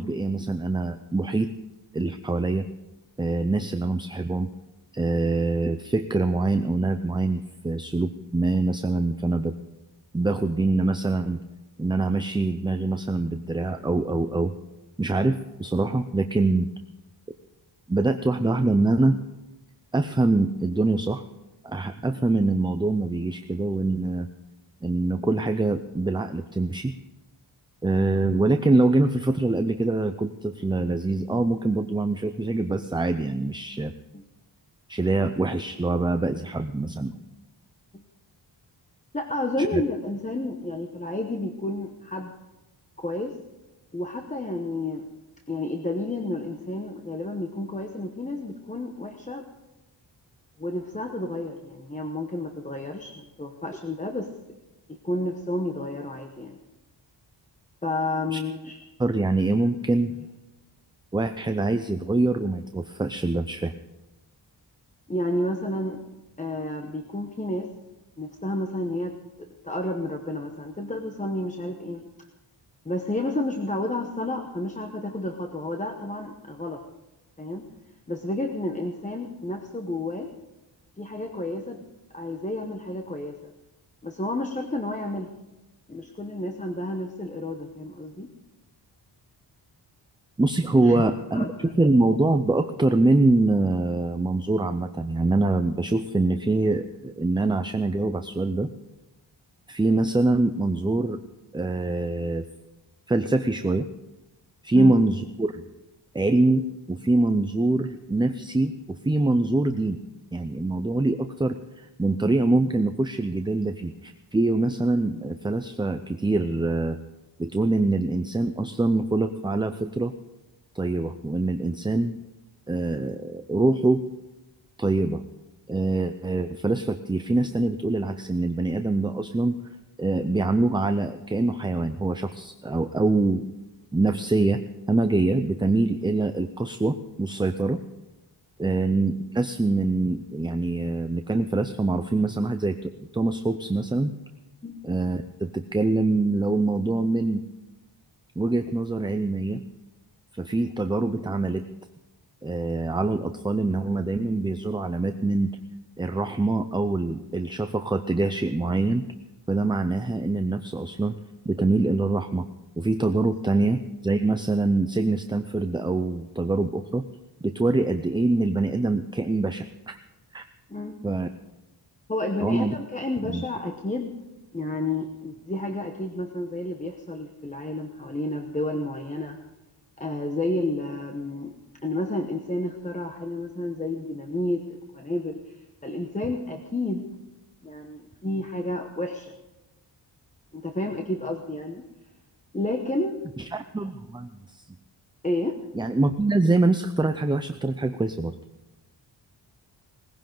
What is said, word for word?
بيئية مثلا أنا محيط اللي حواليا، آه، الناس اللي أنا مصاحبهم، آه، فكر معين أو نهج معين في سلوك ما مثلا، فأنا ب- باخد بيه إن مثلا إن أنا همشي دماغي مثلا بالدراع أو أو أو مش عارف بصراحة. لكن بدأت واحدة واحدة إن أنا افهم الدنيا صح، أح- افهم ان الموضوع ما بيجيش كده، وان ان كل حاجه بالعقل بتمشي. أه ولكن لو جينا في الفتره اللي قبل كده كنت طفل لذيذ، اه ممكن برضو بعمل شويه مشاكل بس عادي يعني، مش مش اللي هي وحش اللي هو بقى باذي حد مثلا. لا، مش اظن ان عارف. الانسان يعني في العادي بيكون حد كويس. وحتى يعني يعني الدليل ان الانسان غالبا بيكون كويس ان في ناس بتكون وحشة ونفسها تتغير. يعني هي ممكن ما تتغيرش، ما تتوفقش لده، بس يكون نفسهم يتغيروا عادي يعني. ف عارف يعني ايه ممكن واحد عايز يتغير وما يتوفقش؟ اللي مش فاهم. يعني مثلا آه، بيكون في ناس نفسها مثلا ان هي ت- تقرب من ربنا، مثلا تبدأ تصلي مش عارف ايه، بس هي مثلا مش متعودة على الصلاة فمش عارفة تاخد الخطوة. هو ده طبعا غلط، فاهم؟ بس فكرة ان الانسان نفسه جواه في حاجة كويسة عايزاه يعمل حاجة كويسة، بس هو مش شرط ان هو يعملها. مش كل الناس عندها نفس الإرادة، فاهم قصدي؟ بصي، هو انا بشوف الموضوع باكتر من آه، منظور عامه. يعني انا بشوف ان في ان انا عشان اجاوب على السؤال ده في مثلا منظور آه، فلسفي شوية، في مم. منظور علمي، وفي منظور نفسي، وفي منظور ديني. يعني الموضوع ليه أكتر من طريقة ممكن نخش الجدال ده فيه. في مثلا فلاسفة كتير آه، بتقول إن الإنسان أصلا خلق على فطرة طيبة، وإن الإنسان آه، روحه طيبة. آه، آه، فلاسفة كتير. في ناس تانية بتقول العكس، إن البني آدم ده أصلا آه، بيعاملوه على كأنه حيوان، هو شخص أو أو نفسية همجية بتميل إلى القسوة والسيطرة. آه، ناس من يعني آه، بنتكلم فلاسفة معروفين مثلا واحد زي ت- توماس هوبس مثلا. آه، أنت بتتكلم لو الموضوع من وجهة نظر علمية، ففي تجارب اتعملت آه، على الأطفال إن هم دايما بيظهروا علامات من الرحمة أو ال- الشفقة تجاه شيء معين، فده معناها إن النفس أصلا بتميل إلى الرحمة. وفي تجارب تانية زي مثلا سجن ستانفورد أو تجارب أخرى بتوري قد إيه إن البني آدم كائن بشع. مم. فهو هو البني الموضوع آدم كائن بشع أكيد. يعني دي حاجة أكيد، مثلا زي اللي بيحصل في العالم حوالينا في دول معينة. آه زي ال- آم، ان مثلا الانسان اخترع حاجه مثلا زي الديناميت، القنابل. فالانسان اكيد يعني في حاجه وحشه. انت فاهم اكيد قصدي يعني. لكن مش عارف ليه والله، بس ايه، يعني ما في ناس زي ما ناس اخترعت حاجة وحشة اخترعت حاجة كويسة برضه.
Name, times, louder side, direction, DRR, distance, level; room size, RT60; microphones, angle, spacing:
voice 1, 0.0-1.5 1.9-2.7 3.2-4.5 4.9-9.5 10.1-11.4 11.8-14.5 15.0-16.7 17.9-19.2 19.9-21.2 21.6-24.3 24.8-26.9 27.8-33.9 34.9-37.2 39.6-39.8 58.3-58.4 59.0-60.1 61.1-63.7 90.4-98.7 99.7-101.2 101.5-102.4 103.1-103.9 104.6-105.6 106.1-110.0 110.3-117.0 117.4-120.1 120.7-122.2 122.7-124.0 124.8-125.2 125.7-129.6 130.0-133.5 133.9-134.6 134.9-137.8 138.6-144.1 144.8-147.4 148.4-149.6 150.3-151.6 152.4-155.5 156.0-159.0 159.5-161.2 161.5-162.4 162.8-167.0 167.4-170.0 170.3-170.4 171.0-171.3 172.4-172.7 173.3-173.4 193.4-194.7 195.7-198.3, right 2 dB, 10° right, 8 dB, 0.4 m, -24 dB
voice 2, 39.1-42.3 43.0-43.4 43.9-45.0 45.5-49.5 50.6-54.3 55.0-56.6 57.8-58.8 65.1-66.0 66.4-67.7 68.2-69.1 69.6-72.0 72.8-76.8 77.4-77.7 78.1-80.3 81.0-81.8 82.1-83.5 84.0-85.3 85.9-88.3 90.8-91.0 91.3-91.7 104.7-104.9 138.6-138.8 144.6-144.8 170.7-171.0 172.1-174.1 174.5-179.4 180.0-181.5 181.8-185.6 185.8-187.1 187.6-189.3 190.5-191.8 192.5-193.2 193.8-193.9 195.2-195.6, left 1 dB, 15° left, 4 dB, 1.0 m, -30 dB
20.0 x 15.5 x 3.8 m, 1.0 s
wide cardioid pair, 155°, 45 cm